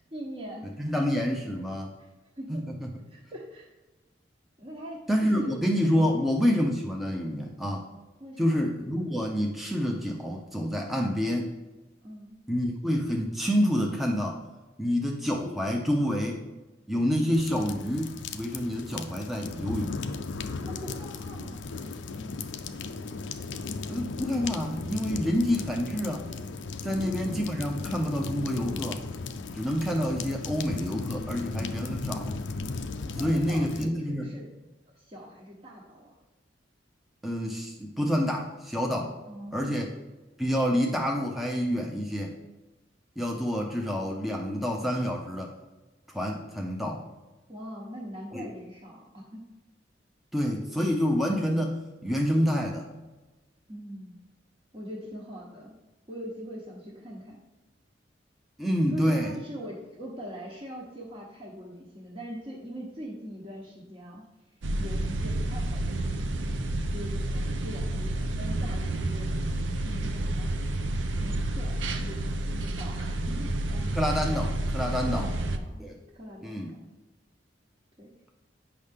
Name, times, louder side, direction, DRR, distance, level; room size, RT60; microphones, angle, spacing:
voice 1, 0.1-0.9 2.0-2.1 2.4-2.7 3.1-3.7 4.6-5.6 6.0-6.2 8.2-8.5 12.0-12.4 20.6-21.6 26.9-27.2 33.0-34.5 35.0-36.1 39.3-39.8 47.5-49.4 53.7-54.2 54.7-55.7 56.1-57.4 58.9-64.2 64.8-66.5 66.9-69.5 69.8-70.5 71.2-73.9 75.0-76.8 78.0-78.1, equal, 30° right, -6 dB, 1.2 m, -42 dB
voice 2, 0.6-1.9 2.5-2.9 5.1-7.9 8.4-11.5 12.5-14.4 14.8-16.4 16.9-20.0 23.9-26.2 26.8-29.0 29.5-32.3 33.2-34.4 37.2-39.1 39.5-39.9 40.4-42.4 43.2-45.5 46.1-47.0 48.3-48.5 50.3-52.9 58.6-59.4 73.9-75.3 75.8-76.0 76.4-76.8, equal, ahead, 0 dB, 0.6 m, -28 dB
sound 1, 17.3-33.9, left 4 dB, 80° left, 0.5 m, -36 dB
sound 2, 64.6-75.6, right 1 dB, 85° right, 0.6 m, -30 dB
8.0 x 5.5 x 3.6 m, 1.1 s
head